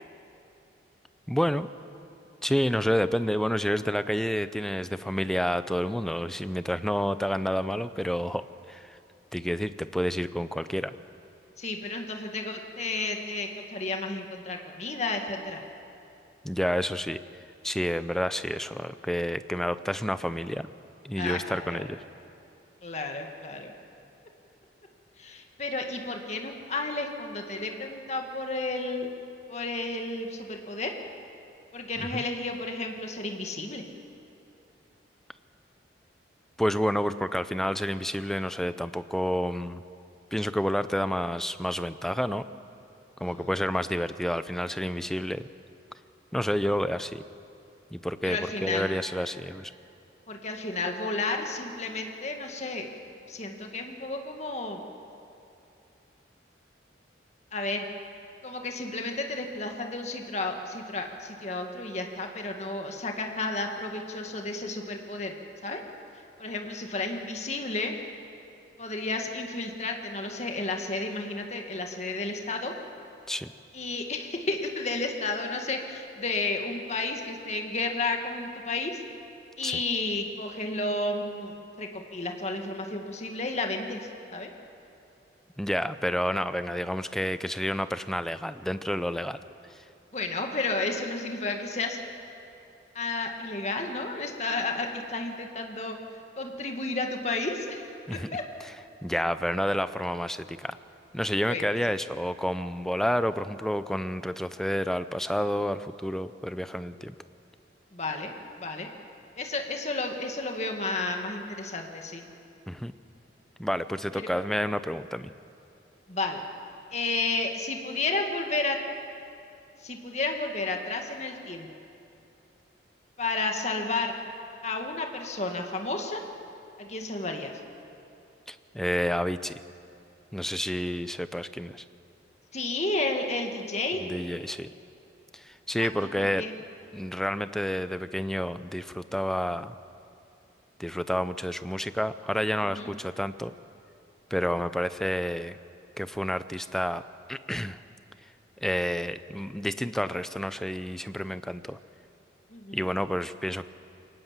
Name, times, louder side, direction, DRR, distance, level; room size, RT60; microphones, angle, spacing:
voice 1, 1.3-1.7 2.4-9.0 9.3-10.9 16.4-17.2 17.6-20.7 21.0-22.0 32.0-32.2 36.6-39.8 40.3-42.4 43.2-45.5 46.3-47.2 47.9-49.7 73.3-73.5 79.6-79.8 85.6-89.4 98.1-98.3 99.0-100.8 101.1-107.1 112.7-112.9 113.6-115.3 128.5-129.6 130.3-131.8 134.0-134.7 135.3-136.4 136.9-139.7 140.8-143.5 144.3-145.6 146.0-147.0 147.3-147.8 148.6-151.8 152.7-153.7, equal, ahead, 12 dB, 0.5 m, -29 dB
voice 2, 11.6-15.6 21.2-21.8 22.8-23.7 25.2-29.1 29.5-30.9 31.7-33.8 43.2-43.5 48.2-48.9 50.3-53.0 53.3-54.8 57.5-57.9 58.4-65.3 65.6-65.8 66.4-67.9 68.8-72.7 73.7-78.9 79.6-84.5 90.1-92.0 93.0-96.0 96.4-97.9 98.3-98.5 101.5-101.7 107.9-108.3 108.6-108.9 109.4-112.2 114.1-114.3 116.1-116.4 116.9-118.8 119.8-121.7 123.2-124.1 124.6-126.2 126.8-127.5 132.5-134.0 135.8-135.9 136.2-136.5 142.6-142.9 152.5-152.9, left 3 dB, 40° left, 3 dB, 1.8 m, -32 dB
23.5 x 19.0 x 7.4 m, 2.7 s
head